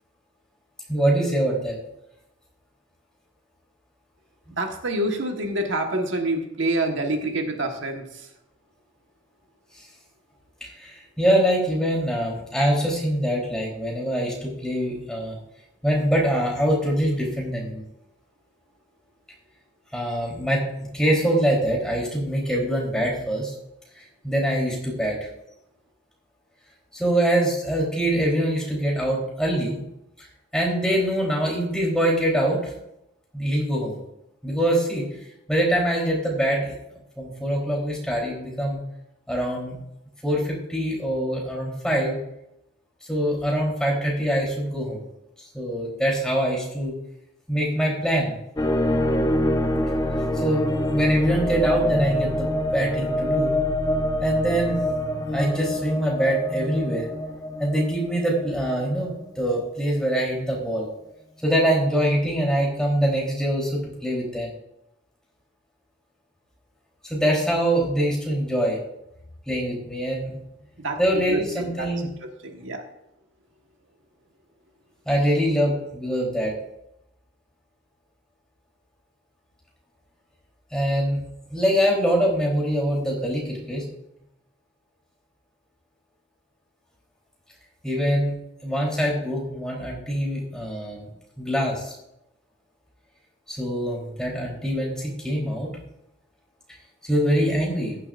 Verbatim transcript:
What do you say about that? That's the usual thing that happens when we play a gully cricket with our friends. Yeah, like even uh, I also seen that like whenever I used to play, uh, when but uh, I was totally different than uh, my case was like that. I used to make everyone bat first, then I used to bat. So as a kid, everyone used to get out early, and they know now if this boy get out, he'll go home. Because see, by the time I get the bat from four o'clock we start, it become around four fifty or around five. So around five thirty I should go home. So that's how I used to make my plan. So when everyone get out, then I get the batting to do, and then I just swing my bat everywhere, and they give me the uh, you know the place where I hit the ball, so that I enjoy hitting, and I come the next day also to play with them. So that's how they used to enjoy playing with me, and That's there there is interesting. That's something interesting. Yeah. I really love because of that. And like I have a lot of memory about the gully cricket. Even once I broke one auntie uh, glass. So that auntie, when she came out, she was very angry.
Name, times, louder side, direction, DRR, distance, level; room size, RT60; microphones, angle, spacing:
voice 1, 0.9-1.8 10.6-15.4 15.8-17.8 19.9-20.7 20.9-23.5 24.0-25.2 26.9-29.8 30.2-30.3 30.5-32.7 33.3-34.0 34.4-35.0 35.5-36.7 37.2-38.8 39.3-39.8 40.2-42.2 43.1-45.0 45.4-46.9 47.5-48.4 50.3-53.6 54.2-54.8 55.3-57.1 57.6-60.9 61.4-64.5 67.0-68.8 69.5-70.3 71.0-72.1 75.1-76.5 80.7-81.2 81.5-83.8 87.8-88.3 88.6-91.1 91.4-91.9 93.5-95.7 97.0-97.9, right 1 dB, 5° left, -3 dB, 3.7 m, -24 dB
voice 2, 4.6-8.0 70.8-71.0 71.3-71.9 72.4-72.8, right 1 dB, 80° right, 3 dB, 1.5 m, -27 dB
sound 1, 48.6-59.5, left 1 dB, 20° left, 0.7 m, -25 dB
15.0 x 11.0 x 2.6 m, 0.81 s
head